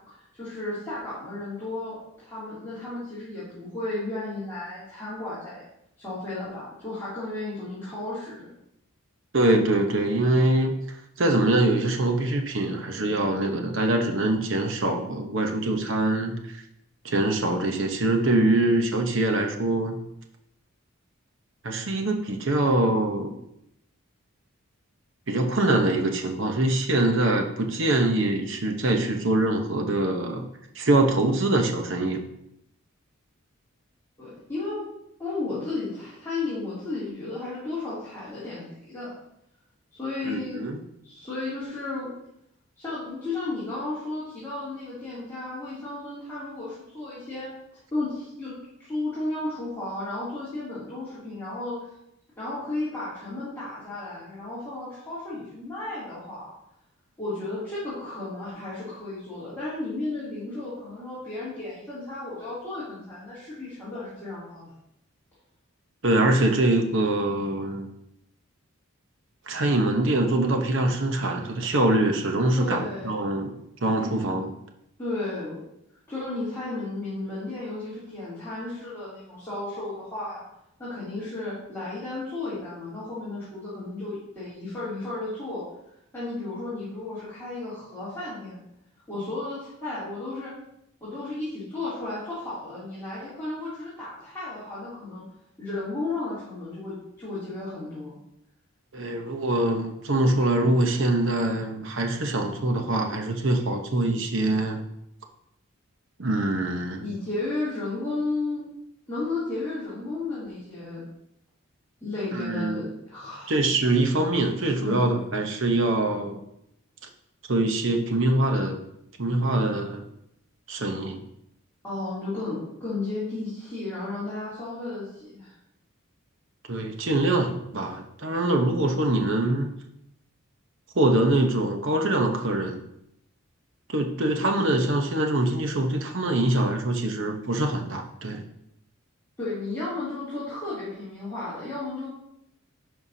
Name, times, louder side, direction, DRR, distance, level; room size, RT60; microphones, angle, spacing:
voice 1, 0.1-5.6 6.0-8.5 34.2-34.8 35.2-39.1 40.0-40.6 41.0-42.1 42.8-47.5 47.9-48.5 48.8-51.9 52.4-56.5 57.2-64.7 72.5-73.2 74.0-74.3 75.0-75.6 76.1-80.4 80.8-85.6 86.1-88.6 89.1-90.5 91.0-95.2 95.6-98.2 107.0-108.7 109.1-111.0 112.0-113.5 114.8-115.2 121.8-125.5 139.4-142.1, left 2 dB, 10° left, -13 dB, 2.9 m, -33 dB
voice 2, 9.3-10.7 11.2-16.4 17.0-20.0 21.6-23.3 25.3-30.5 30.8-32.2 40.2-40.8 66.0-67.9 69.5-74.5 98.9-104.8 106.2-107.1 112.3-112.9 113.5-116.4 117.5-118.8 119.2-120.1 120.7-121.2 126.7-129.7 130.9-132.8 133.9-138.4, right 1 dB, 60° right, 3 dB, 0.9 m, -24 dB
11.0 x 5.8 x 2.8 m, 0.79 s
head